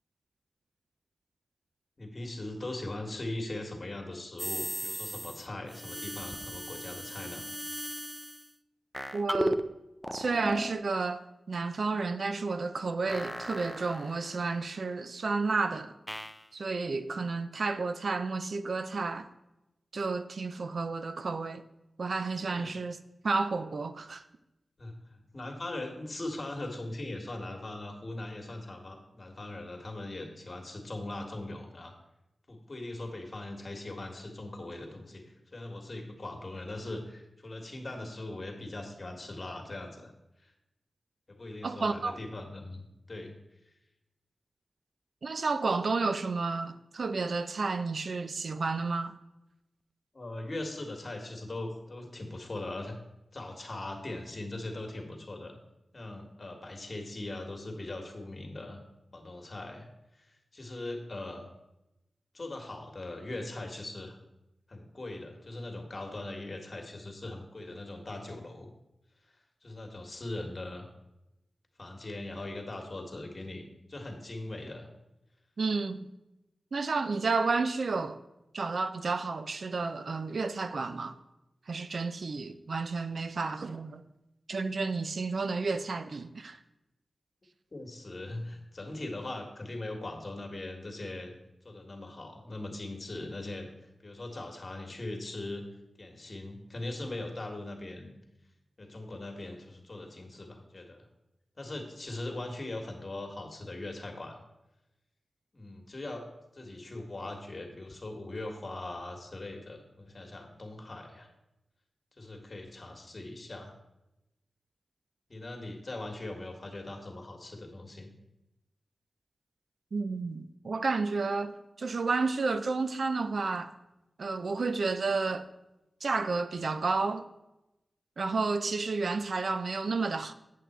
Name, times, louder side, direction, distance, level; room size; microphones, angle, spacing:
voice 1, 2.0-7.5 22.5-22.8 24.8-31.9 32.5-40.1 40.4-40.5 41.3-43.4 43.6-43.7 50.1-53.0 53.3-55.6 55.9-58.8 59.1-59.9 60.1-61.5 62.3-64.2 64.7-68.7 69.6-70.9 71.8-74.9 87.7-91.3 91.6-93.7 94.0-95.7 96.0-98.1 98.8-101.1 101.6-104.4 105.5-106.3 106.5-111.3 112.2-113.7 115.3-118.1, left 2 dB, 45° left, 1.8 m, -40 dB
sound 1, 4.4-5.4 5.7-8.5 8.9-9.6 10.0-10.8 13.1-14.6 16.1-16.4, equal, ahead, 0.5 m, -36 dB
voice 2, 9.1-9.6 10.1-15.9 16.5-19.3 19.9-21.6 22.0-23.0 23.2-24.2 41.6-42.1 45.2-49.1 75.6-76.1 76.7-78.2 78.5-81.2 81.7-84.0 84.5-86.6 119.9-123.7 124.2-125.5 126.0-127.3 128.2-130.3, right 4 dB, 70° right, 0.5 m, -31 dB
8.2 x 7.6 x 4.4 m
wide cardioid pair, 70°, 0 cm